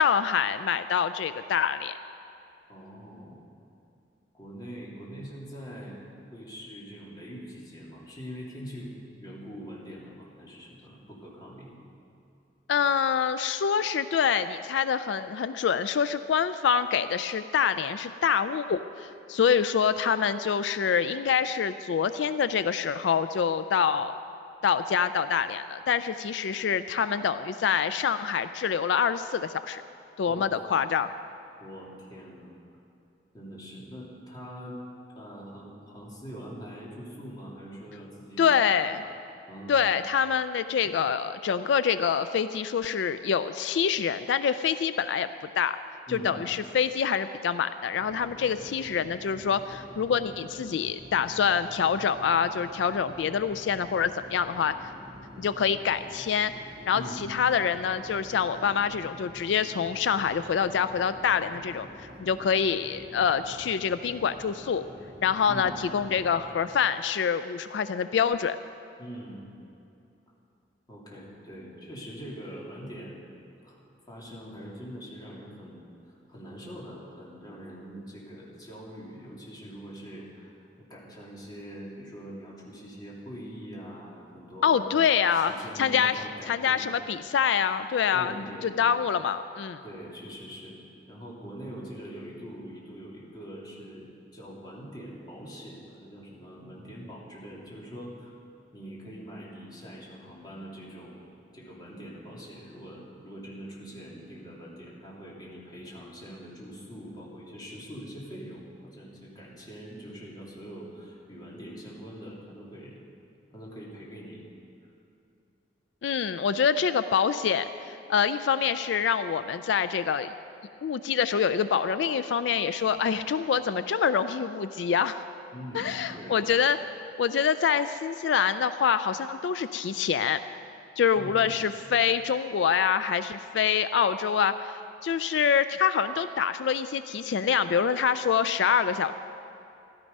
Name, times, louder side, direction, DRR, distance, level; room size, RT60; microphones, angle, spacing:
voice 1, 0.0-2.0 12.7-24.1 24.6-29.8 30.2-31.1 38.4-39.0 39.7-45.3 45.6-45.8 46.1-54.7 55.4-56.5 56.9-64.8 65.2-68.6 84.6-85.5 85.8-88.3 88.6-89.8 116.0-120.3 120.8-125.2 125.7-126.8 127.2-130.4 131.0-139.1, left 7 dB, 90° left, 12 dB, 0.4 m, -26 dB
voice 2, 2.7-3.4 4.3-6.0 6.3-11.8 30.3-30.5 31.6-32.5 33.3-34.8 35.2-38.8 39.5-39.8 40.8-40.9 46.1-46.4 56.9-57.2 65.4-65.8 69.0-69.5 70.9-73.3 73.6-85.0 85.3-87.0 88.1-89.0 89.8-90.8 91.1-98.4 98.7-112.9 113.5-114.4 125.5-126.5 131.1-131.6, equal, 25° left, -5 dB, 2.8 m, -43 dB
sound 1, 48.0-66.7, equal, 35° right, 2.2 m, -48 dB
14.0 x 12.5 x 5.4 m, 2.7 s
head